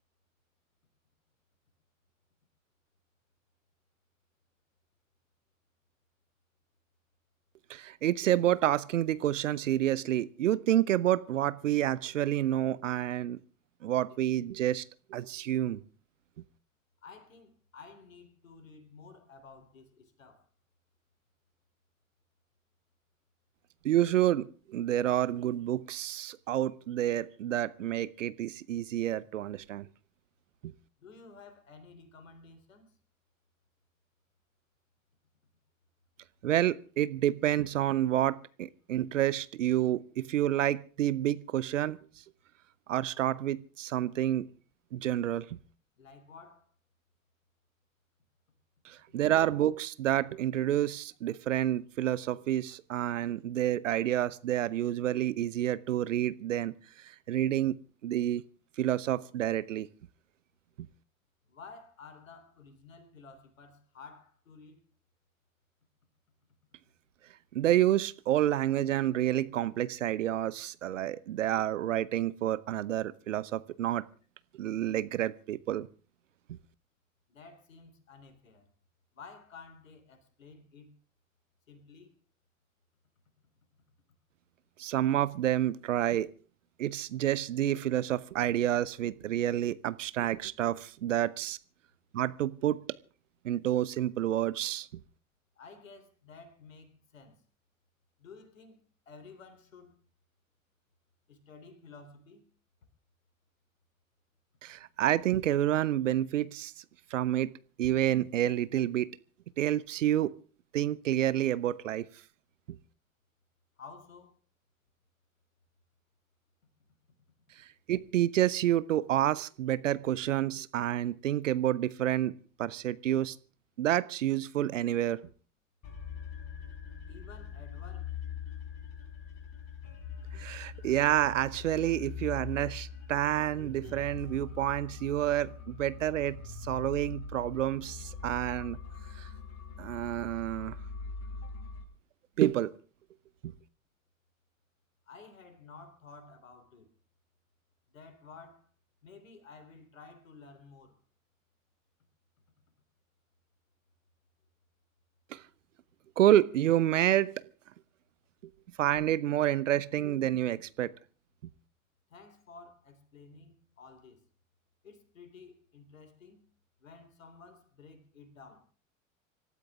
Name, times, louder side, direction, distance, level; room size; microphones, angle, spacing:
voice 1, 7.7-13.4 13.8-14.8 15.1-15.8 23.8-29.9 30.6-30.7 36.4-42.0 42.9-44.5 44.9-45.6 48.8-57.8 58.0-58.4 58.8-59.9 60.8-60.9 67.5-74.0 74.6-75.9 84.8-86.3 86.8-91.6 92.1-92.8 93.4-94.9 104.6-106.8 107.1-107.5 107.8-109.1 109.6-110.3 110.7-112.0 117.6-123.4 123.8-125.2 130.3-138.8 139.2-139.3 139.8-140.8 142.4-142.7 143.4-143.5 155.3-155.4 156.2-157.3 158.8-160.9, right 12 dB, 65° right, 0.9 m, -29 dB
voice 2, 17.0-20.4 31.0-33.0 46.0-46.7 61.5-64.8 77.3-78.7 79.1-80.9 81.7-82.2 91.2-91.3 95.6-97.4 98.2-100.0 101.3-102.5 113.8-114.3 127.1-128.2 141.4-141.5 145.1-146.9 147.9-148.7 149.0-151.0 162.1-164.2 164.8-166.4 166.8-168.6, left 4 dB, 70° left, 3.6 m, -52 dB
sound 1, 125.8-141.8, left 5 dB, 40° left, 5.6 m, -42 dB
25.5 x 13.5 x 3.6 m
figure-of-eight pair, 80°, 40 cm